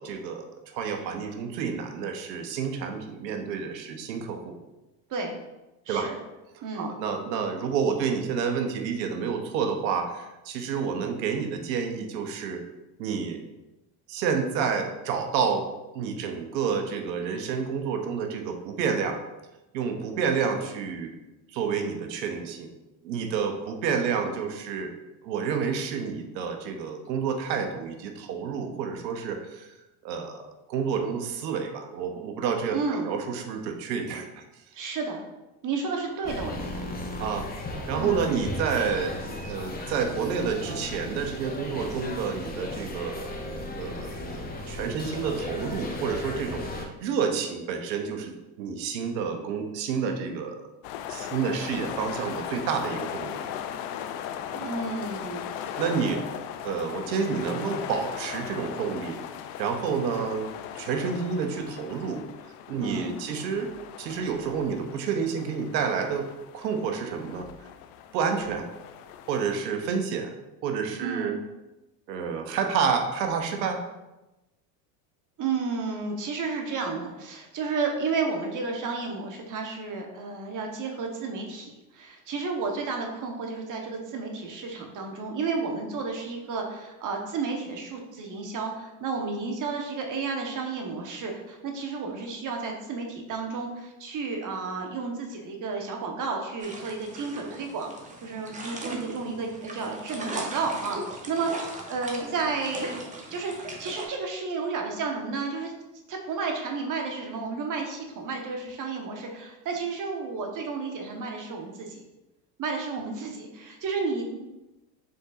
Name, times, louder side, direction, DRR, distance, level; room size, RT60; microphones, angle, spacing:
voice 1, 0.0-4.6 5.9-6.1 6.8-12.6 13.0-13.4 14.1-15.7 15.9-19.2 19.7-21.2 21.5-22.7 23.0-24.9 25.2-29.7 30.0-30.4 30.7-34.4 37.2-37.5 37.9-43.3 43.8-44.2 44.7-50.7 51.1-53.4 55.8-56.2 56.6-59.2 59.6-60.5 60.7-62.2 62.7-63.7 64.0-66.3 66.5-67.5 68.1-68.7 69.3-70.3 70.6-71.4 72.1-73.8, right 6 dB, 85° right, 6 dB, 0.8 m, -29 dB
voice 2, 5.9-6.2 6.6-6.9 32.7-33.1 34.7-35.2 35.6-36.9 38.0-38.3 54.5-55.4 62.8-63.2 71.0-71.4 75.4-97.9 98.2-103.0 103.3-105.7 106.1-112.0 112.6-114.4, right 4 dB, 40° right, 2 dB, 1.0 m, -32 dB
sound 1, 36.2-46.9, left 1 dB, 20° left, 0.7 m, -36 dB
sound 2, 50.8-69.6, left 9 dB, 75° left, 0.5 m, -38 dB
sound 3, 96.6-104.1, right 2 dB, 15° right, 0.7 m, -39 dB
5.1 x 3.9 x 2.4 m, 1.0 s
hypercardioid pair, 90°, 49 cm